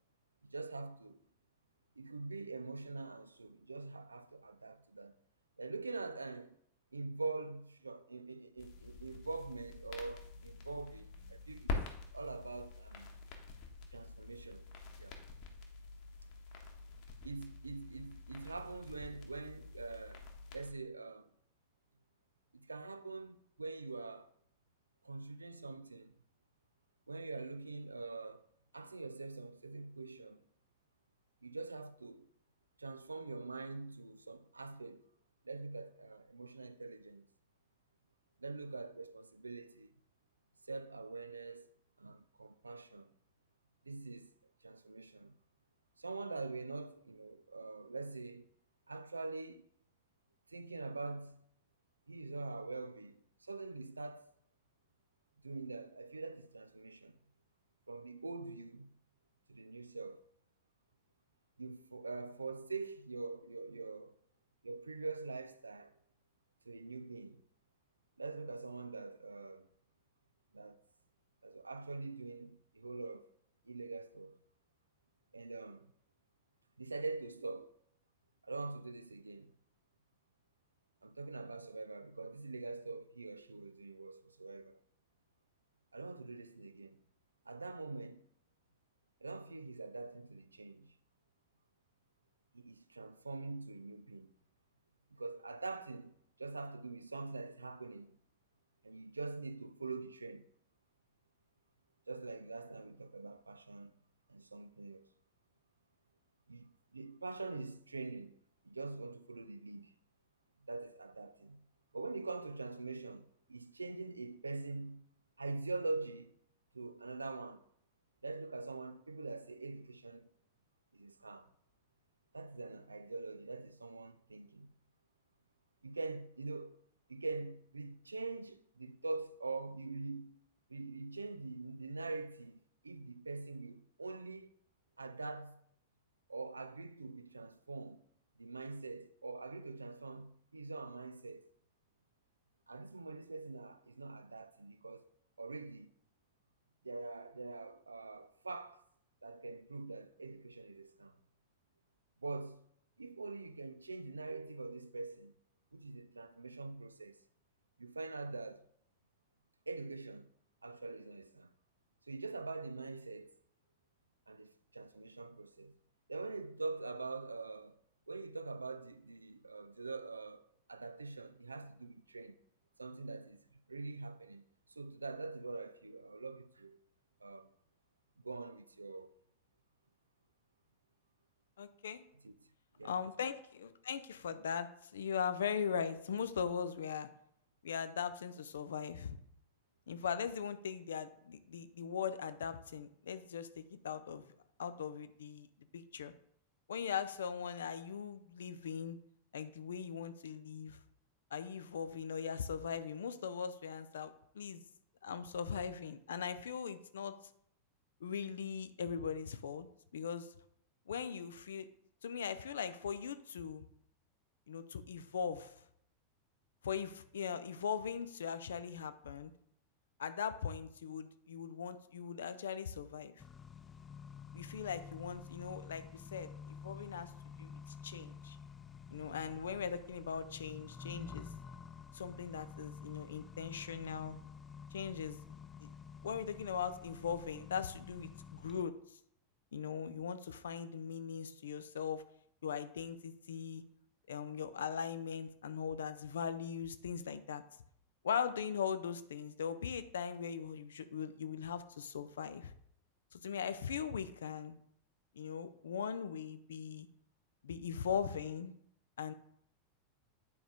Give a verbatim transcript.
You just have to, it could be emotional also. You just ha- have to adapt to that. They're looking at um, involve, in, in, in, in- involvement or involving. I feel it's all about um, transformation. Yeah. It, it, it, it happens when, when uh, let's say, um, it can happen when you are considering something, when you are looking, uh, asking yourself some certain question. You just have to transform your mind to some aspect. Let's look at uh, emotional intelligence. Let's look at responsibility, self-awareness, and compassion. This is transformation. Someone that will not, you know, uh, let's say, actually thinking about his or her well-being, suddenly start doing that. I feel that is transformation from the old view to the new self. You for, uh, forsake your, your your your previous lifestyle to a new being. Let's look at someone that uh, that that's actually doing a whole lot of illegal stuff and um, decided to stop. I don't want to do this again. I'm talking about survival because this illegal stuff he or she was doing was for survival. I don't want to do this thing again. At that moment, I don't feel he's adapting to the change. He is transforming to a new being. Because adapting just have to do with something that is happening and you just need to follow the trend. Just like last time we talked about passion and something else. You, the passion is training. You just want to follow the lead. That is adapting. But when it comes to transformation, it's changing a person ideology to another one. Let's look at someone, people that say education is a scam. That is an ideology. That is someone thinking. You can, you know, you can we change the thoughts or we we, we, we change the, the narrative if the person will only adapt or agree to be transformed the mindset or agree to transform his or her mindset. At this moment, this person are- is not adapting because already there are there are uh, facts that can prove that education is a scam. But if only you can change the narrative of this person, which is the transformation process, you find out that education actually is not a scam. So it's just about the mindset and the transformation process. Then when you talk about uh, when you talk about the the, uh, the uh, adaptation, it has to do with trend, something that is really happening. So to that, that is what I feel. I would love you to uh, go on with your Okay. with it. Yeah, Um, please. thank you, thank you for that. You are very right. Most of us we are we are adapting to survive. In fact, let's even take the ad- the, the, the word adapting. Let's just take it out of out of it, the, the picture. When you ask someone, are you living like the way you want to live? Are you evolving or you're surviving? Most of us will answer, please, I'm surviving. And I feel it's not really everybody's fault because when you feel, to me I feel like for you to, you know, to evolve, for if yeah evolving to actually happen, at that point you would you would want you would actually survive. We feel like you want, you know, like you said, evolving has to do with change, you know. And when we're talking about change, change is something that is, you know, intentional. Change is, when we're talking about evolving, that's to do with growth. You know, you want to find meanings to yourself, your identity, um your alignment and all that, values, things like that. While doing all those things, there will be a time where you will, you, should, will, you will have to survive. So to me, I feel we can, you know, one way be be evolving and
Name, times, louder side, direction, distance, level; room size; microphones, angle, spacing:
voice 1, 0.4-1.2 2.0-5.1 5.6-6.6 6.9-11.8 12.1-13.1 13.9-14.7 15.0-15.2 17.2-20.2 20.5-21.3 22.5-24.3 25.0-26.1 27.1-28.5 28.7-30.4 31.4-32.3 32.8-35.0 35.4-37.3 38.4-39.9 40.7-41.7 42.0-43.1 43.9-44.3 44.6-45.4 46.0-48.5 48.9-49.6 50.5-51.4 52.1-54.3 55.4-57.2 57.9-59.0 59.5-60.2 61.6-64.1 64.6-65.9 66.7-67.4 68.2-69.7 70.5-70.8 71.4-73.3 73.6-74.4 75.3-75.9 76.8-77.7 78.4-79.5 81.0-84.8 85.9-87.0 87.5-88.3 89.2-90.9 92.5-94.3 95.1-98.2 98.8-100.5 102.1-103.9 104.3-105.1 106.5-108.4 108.6-109.9 110.6-111.6 111.9-115.0 115.4-116.4 116.7-117.6 118.2-120.3 120.9-121.5 122.3-124.7 125.8-126.8 127.1-130.4 130.7-134.5 135.0-135.6 136.3-138.0 138.4-141.5 142.7-145.1 145.4-145.9 146.8-148.8 149.2-151.2 152.2-152.6 153.0-155.3 155.7-157.2 157.8-158.7 159.7-160.3 160.6-161.5 162.1-163.3 164.3-165.7 166.1-167.8 168.1-172.4 172.8-174.5 174.8-176.8 177.2-177.5 178.2-179.1 182.1-182.4 182.8-182.9, right 3 dB, 80° right, 0.4 m, -44 dB
sound 1, 8.6-20.7, left 3 dB, 45° left, 1.4 m, -47 dB
voice 2, 181.6-182.0 182.8-187.1 187.6-189.2 189.9-194.2 194.6-195.5 195.7-196.1 196.7-199.0 199.3-200.8 201.3-204.6 205.0-207.1 208.0-209.7 209.9-210.3 210.9-211.7 212.0-213.7 214.5-215.5 216.6-219.3 220.0-223.1 224.3-227.1 227.4-228.4 228.9-231.3 231.9-234.2 234.7-235.2 235.6-235.7 236.0-238.7 239.5-242.0 242.4-243.6 244.1-247.4 248.0-252.5 253.1-254.6 255.2-256.9 257.4-258.5 259.0-259.1, left 7 dB, 65° left, 0.6 m, -39 dB
Accelerating revving vroom, 223.2-238.6, left 6 dB, 20° left, 0.3 m, -51 dB
9.6 x 4.9 x 3.5 m
figure-of-eight pair, 90°, 0 cm